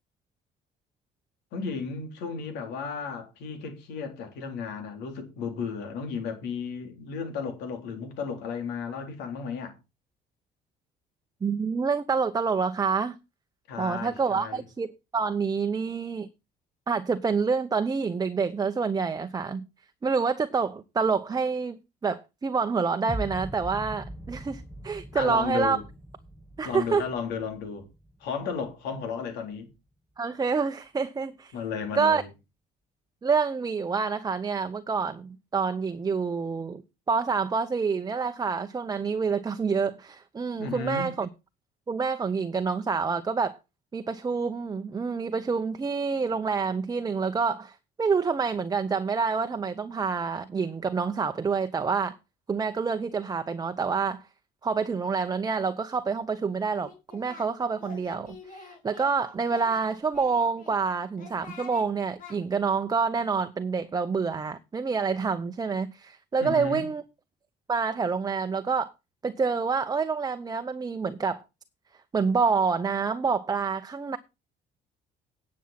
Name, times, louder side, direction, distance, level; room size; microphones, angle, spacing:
voice 1, 1.5-9.7 13.7-14.6 25.1-25.8 26.6-27.9 28.2-29.7 31.5-32.3 40.6-41.1 66.4-66.8, left 5 dB, 85° left, 3.8 m, -34 dB
voice 2, 11.4-13.2 13.8-16.3 16.9-19.6 20.0-25.8 26.6-27.0 30.2-31.5 31.9-32.2 33.2-36.8 37.1-41.3 41.9-43.6 43.9-52.2 52.5-54.3 54.6-67.0 67.7-68.9 69.2-71.4 72.1-74.2, right 5 dB, 25° right, 0.8 m, -27 dB
sound 1, 23.1-29.1, right 1 dB, 5° right, 1.2 m, -41 dB
Singing, 56.8-57.5 57.8-59.2 59.5-60.8 61.2-61.9 62.2-62.4, left 4 dB, 55° left, 4.7 m, -45 dB
10.0 x 7.3 x 5.8 m
cardioid pair, 110°, 17 cm